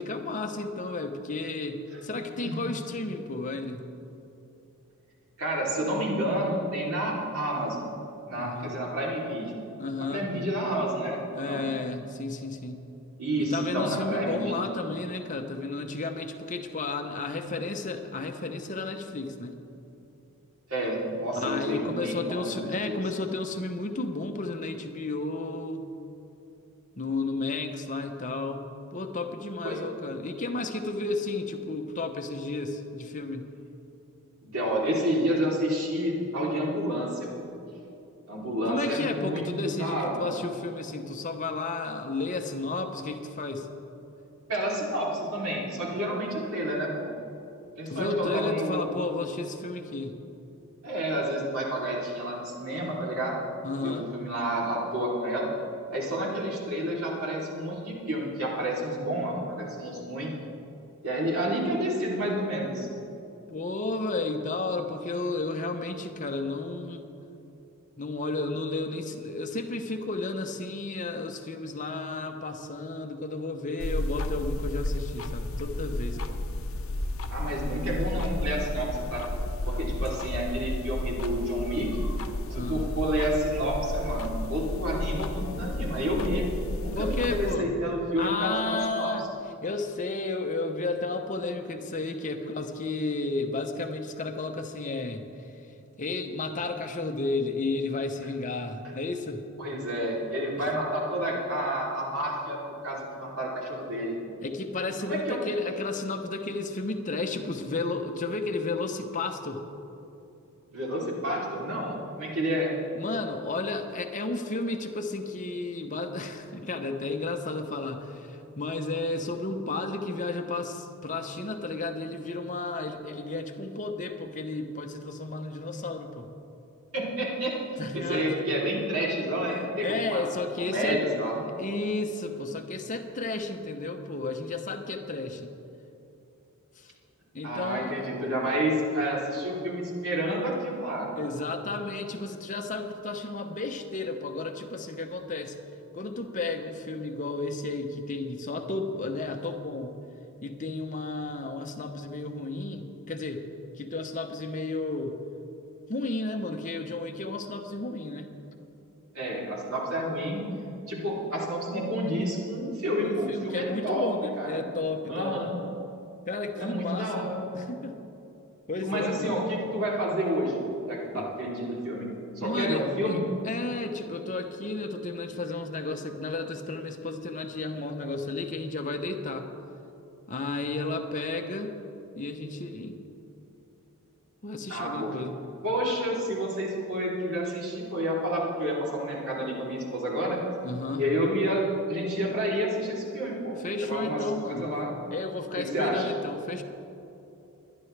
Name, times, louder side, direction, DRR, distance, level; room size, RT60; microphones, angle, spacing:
voice 1, 0.0-3.8 8.3-8.8 9.8-10.4 11.3-12.8 13.4-19.6 21.3-25.9 27.0-28.7 28.9-33.4 38.6-43.7 47.9-50.1 53.6-54.1 63.5-67.1 68.0-76.4 82.5-82.8 86.9-87.7 88.2-89.3 89.6-95.2 96.0-99.4 100.6-100.7 104.4-109.6 113.0-126.3 127.8-128.5 129.8-131.0 131.6-135.5 136.8-136.9 137.3-138.1 141.2-145.6 145.9-149.9 150.4-153.4 153.8-155.2 155.9-158.3 163.0-165.4 166.3-168.0 168.7-169.4 171.1-171.3 172.4-173.2 173.4-179.5 180.3-181.8 182.2-182.9 184.4-185.4 190.6-191.1 193.6-194.7 195.1-196.6, left 3 dB, 35° left, 5 dB, 0.8 m, -33 dB
voice 2, 5.4-7.9 8.3-9.6 10.1-11.6 13.2-14.9 20.7-22.9 29.6-29.8 34.4-37.5 38.3-40.3 44.5-47.1 47.8-49.0 50.8-53.4 53.8-55.5 55.9-60.3 61.0-62.9 77.3-79.3 79.6-82.1 82.5-86.5 86.8-89.1 99.6-102.6 102.8-104.1 105.0-105.4 110.7-112.7 126.9-127.5 127.9-130.2 130.6-131.4 137.4-141.1 159.1-160.4 160.9-164.1 164.4-164.7 165.1-165.6 166.6-167.4 168.8-170.6 170.9-172.1 172.4-173.2 184.7-185.2 185.6-190.4 191.0-195.0 195.6-196.1, equal, 80° right, -4 dB, 3.2 m, -30 dB
sound 1, 73.8-87.6, left 1 dB, 65° left, 0.7 m, -32 dB
22.5 x 10.5 x 3.3 m, 2.8 s
head